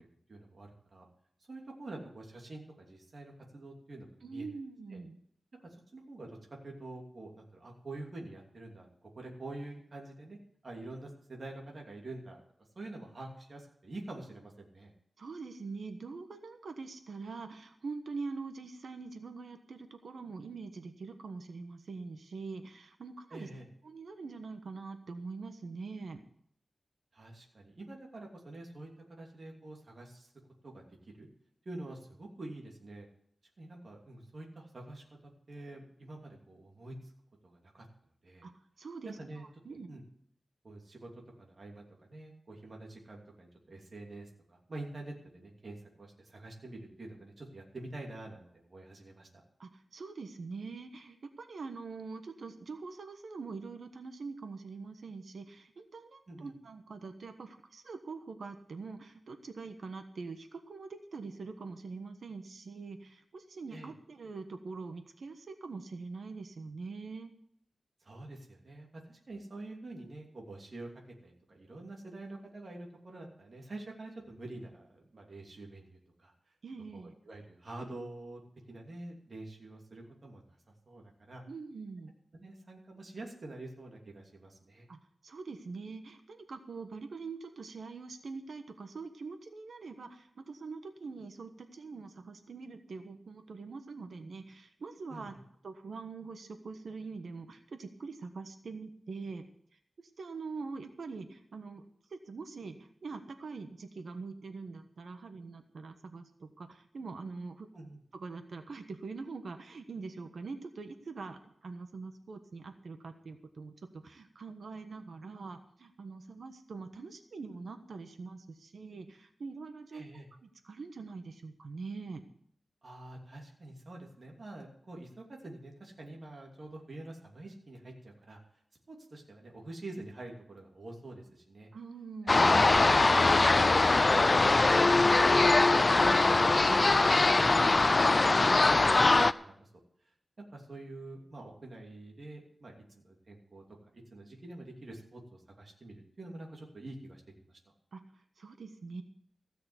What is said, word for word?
てるっていうのもあるから、そういうところだとこう写真とか実際の活動っていうのもう見えたりして、ん。なんかそっちの方がどっちかというと、こうなんだろう、あ、こういう風にやってるんだ、ここでこういう感じでね、あ、いろんな世代の方がいるんだとか、そういうのも把握しやすくていいかもしれませんね。そうですね。動画なんかでしたら、本当にあの、実際に自分がやってるところもイメージできるかもしれませんし、あの、かなり参ええええ。考になるんじゃないかなって思いますね。確かに。今だからこそね、そういった形でこう探すことができるっていうのはすごくいいですね。確かになんか、うん、そういった探し方って今までこう思いつくことがなかったので、あ、そうですか。なんかね、ちょっと、うん。うん、こう仕事とかの合間とかね、こう暇な時間とかにちょっと エスエヌエス とか、まあ、インターネットでね、検索をして探してみるっていうのがね、ちょっとやってみたいななんて思い始めました。あ、そうですね。やっぱりあの、ちょっと情報を探すのもいろいろ楽しみかもしれませんし、インターネッうんうん。トなんかだとやっぱ複数候補があっても、どっちがいいかなっていう比較もできたりするかもしれませんし、ご自身に合っええ。てるところを見つけやすいかもしれないですよね。そうですよね。ま、確かにそういう風にね、こう募集をかけたりとか、いろんな世代の方がいるところだったらね、最初からちょっと無理な、ま、練習メニューとか、えちょっとこう、いえええ。わゆるハード的なね、練習をすることもなさそうだから、うんうん。なんかね、参加もしやすくなりそうな気がしますね。あ、そうですね。何かこうバリバリにちょっと試合をしてみたいとか、そういう気持ちになれば、またその時にそういったチームを探してみるっていう方法も取れますのでね、まずはちょうんうん。っと不安を払拭する意味でも、ちょっとじっくり探してみて、そしてあの、やっぱりあの、季節もし、ね、あったかい時期が向いてるんだったら、春になったら探すとか、でもあの、冬うんうん。とかだったらかえって冬の方がいいんでしょうかね。ちょっといつがあの、そのスポーツに合ってるかっていうこともちょっと考えながら、あの、探すと、まあ、楽しみにもなったりしますし、で、いろいろ情報がええええ。見つかるんじゃないでしょうかね。ああ、確かにそうですね。まあ、こう急がずにね、確かに今ちょうど冬の寒い時期に入っちゃうから、スポーツとしてはね、オフシーズンに入るところが多そうですしね。うーん。確かにそういった形でね、こういろんな情報をね、こう集めてみて、で、またね、こう自分のね、こうスポーツがあるからこそ、なんかそういう、まあ、屋内で、まあ、いつの天候とか、いつの時期でもできるスポーツを探してみるっていうのもなんかちょっといい気がしてきました。あ、そうですね。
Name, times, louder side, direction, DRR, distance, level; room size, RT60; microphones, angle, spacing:
voice 1, 0.3-1.1 1.5-4.5 4.9-5.0 5.9-6.4 6.6-8.9 9.1-10.4 10.6-12.4 12.7-14.9 23.3-23.7 27.1-30.3 30.6-30.8 31.2-31.3 31.6-33.1 33.6-35.0 35.5-37.0 37.4-37.9 38.2-38.4 39.0-39.4 39.7-40.0 40.6-41.1 41.4-49.3 56.3-56.5 63.7-63.9 68.0-70.9 71.2-76.3 76.9-78.4 78.7-80.4 80.9-81.4 82.3-84.9 95.1-95.3 107.7-108.0 119.9-120.3 122.8-128.4 128.9-131.7 132.3-133.7 134.0-136.9 137.2-138.9 139.2-139.7 140.4-143.6 143.9-147.6, right 2 dB, 45° right, 0 dB, 2.8 m, -47 dB
voice 2, 4.2-5.2 15.2-23.5 23.8-26.2 38.4-39.2 39.6-39.9 49.6-67.3 76.6-77.1 81.4-82.1 84.9-95.3 95.6-99.4 100.0-101.8 102.1-107.7 108.2-120.1 120.4-122.2 131.7-132.6 147.9-149.0, right 4 dB, 75° right, 7 dB, 1.2 m, -44 dB
sound 1, 132.3-139.3, left 3 dB, 35° left, 0.4 m, -22 dB
15.5 x 6.8 x 8.1 m, 0.65 s
wide cardioid pair, 105°, 0 cm